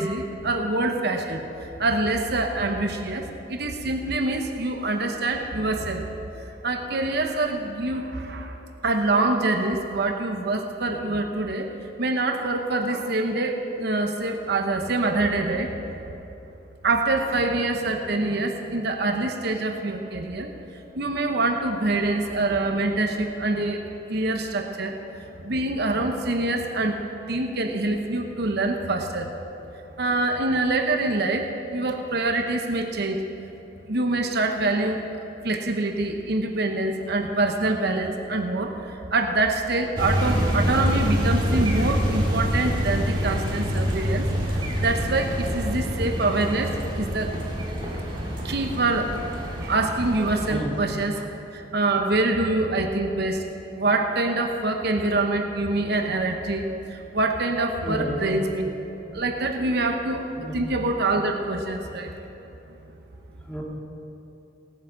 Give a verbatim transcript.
or old-fashioned or less uh, ambitious. It is simply means you understand yourself. Uh, careers are give are long journeys. What you work for your today may not work for the same day, uh, same other same other day, right? After five years or ten years, in the early stage of your career, you may want to guidance or uh, mentorship and a clear structure. Being around seniors and team can help you to learn faster. Uh, in a later in life, your priorities may change. You may start valuing flexibility, independence, and personal balance, and more. At that stage, auto autonomy becomes the more important than the constant surveillance. That's why it is this safe awareness is the key for asking yourself questions. Uh, where do you, I think best? What kind of work environment give me an energy? What kind of work drains me? Like that, we have to think about all that questions, right?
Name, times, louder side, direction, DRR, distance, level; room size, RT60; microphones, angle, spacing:
voice 1, 0.0-1.4 1.8-6.1 6.6-8.5 8.8-11.7 12.0-15.8 16.8-20.5 20.9-25.0 25.4-27.0 27.3-29.3 30.0-33.2 33.9-35.0 35.4-47.3 48.2-49.1 49.6-51.2 51.5-58.7 59.1-60.3 60.5-62.1, right 2 dB, 60° right, 4 dB, 0.9 m, -25 dB
sound 1, 40.0-50.5, equal, 25° right, 2.1 m, -26 dB
voice 2, 57.8-58.4 60.3-60.6 63.4-63.6, right 1 dB, 5° left, -3 dB, 2.0 m, -30 dB
18.0 x 9.2 x 6.3 m, 3.0 s
head